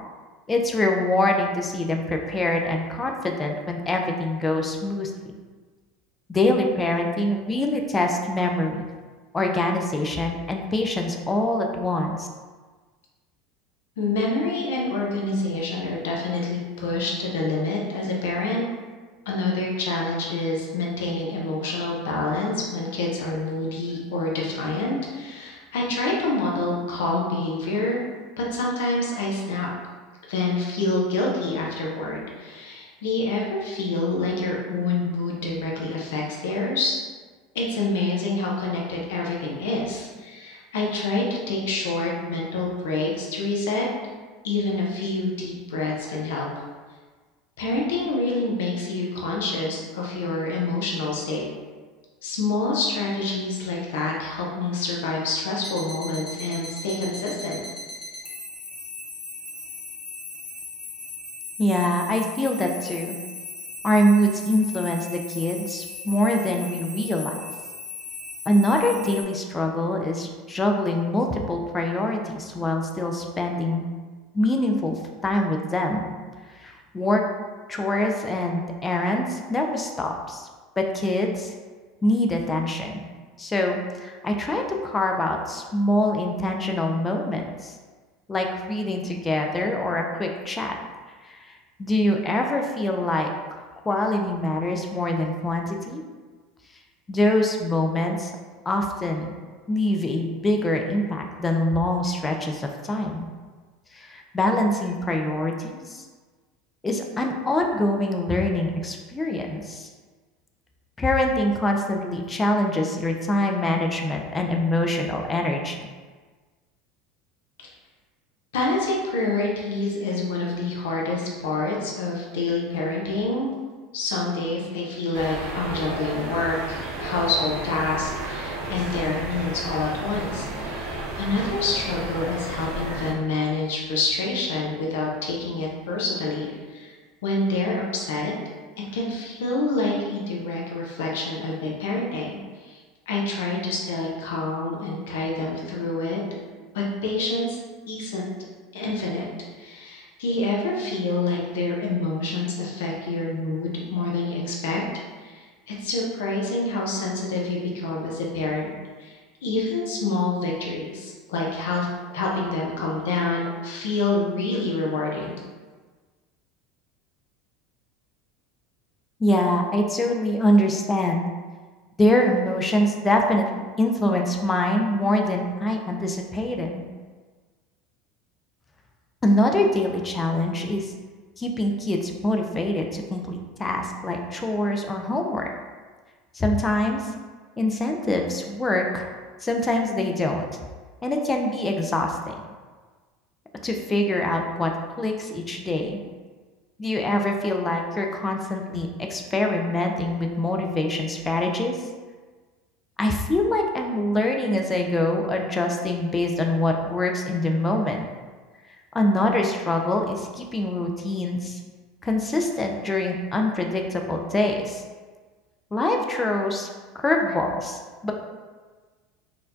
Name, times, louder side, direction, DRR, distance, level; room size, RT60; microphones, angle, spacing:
voice 1, 0.5-5.1 6.3-8.9 9.3-12.3 61.6-63.2 63.8-67.5 68.5-73.9 74.3-76.1 76.5-77.3 77.7-80.5 80.8-81.5 82.0-83.1 83.4-87.7 88.3-90.8 91.2-96.0 97.1-98.3 98.7-99.3 99.7-103.3 103.9-106.1 106.8-109.9 111.0-115.8 169.2-171.2 172.0-176.8 179.2-180.9 181.4-185.5 186.3-187.1 187.6-189.1 189.4-190.5 191.0-192.3 193.6-194.7 195.0-196.0 196.8-201.9 203.0-208.0 208.9-211.6 212.0-214.8 215.7-216.7 216.9-218.1, left 1 dB, 20° left, 2 dB, 0.4 m, -24 dB
voice 2, 14.0-18.6 19.3-28.0 28.4-29.7 30.3-37.0 37.5-43.9 44.4-46.5 47.6-51.5 52.2-57.6 117.6-117.7 118.5-123.5 123.9-136.9 137.2-138.3 138.9-142.8 143.1-146.2 146.7-147.6 147.9-148.3 148.7-149.3 149.5-154.8 155.2-158.7 159.0-161.9 162.1-165.4, left 3 dB, 90° left, -1 dB, 0.6 m, -27 dB
sound 1, 55.6-69.2, left 3 dB, ahead, 0.9 m, -38 dB
sound 2, 125.1-133.1, right 2 dB, 85° right, 0.8 m, -32 dB
4.3 x 2.2 x 2.6 m, 1.4 s
supercardioid pair, 110°, 0 cm